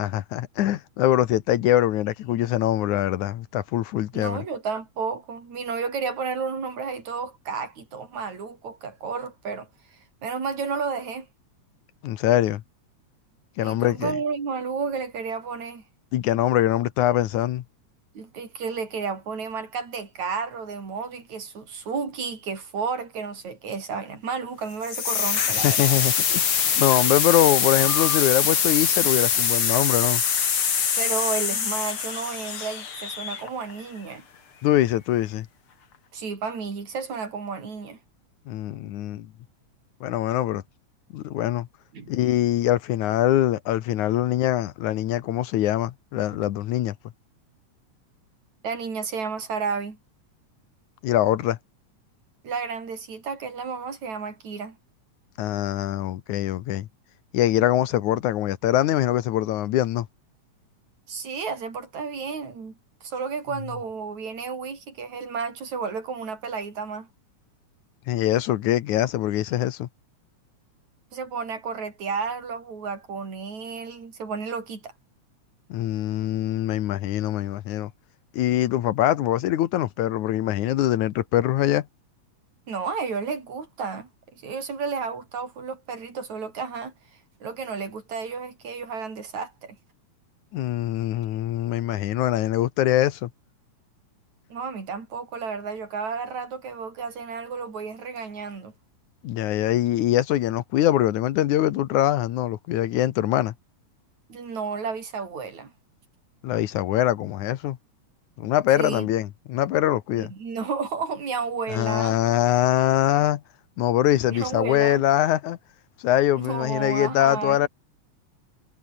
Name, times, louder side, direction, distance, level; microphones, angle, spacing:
voice 1, 0.0-4.4 12.0-12.6 13.6-14.1 16.1-17.6 25.6-30.2 34.6-35.5 38.5-39.3 40.0-40.6 41.1-41.7 42.1-47.0 51.0-51.6 55.4-56.9 57.3-60.1 68.1-69.9 75.7-77.9 78.3-81.9 90.5-93.3 99.2-103.5 106.4-107.8 108.4-110.3 111.7-113.4 113.8-115.6 116.0-117.7, left 13 dB, 80° left, 2.5 m, -23 dB
voice 2, 4.1-9.7 10.2-11.3 13.6-15.8 18.1-26.0 31.0-34.2 36.1-38.0 41.9-42.1 48.6-50.0 52.4-54.8 61.1-62.7 63.0-67.1 71.1-74.9 82.7-86.9 87.4-89.8 94.5-98.7 104.3-105.7 108.8-109.1 110.2-112.2 114.3-115.0 116.4-117.6, right 5 dB, 70° right, 6.3 m, -32 dB
sound 1, 24.8-33.7, left 7 dB, 45° left, 3.0 m, -23 dB
omnidirectional pair, 3.4 m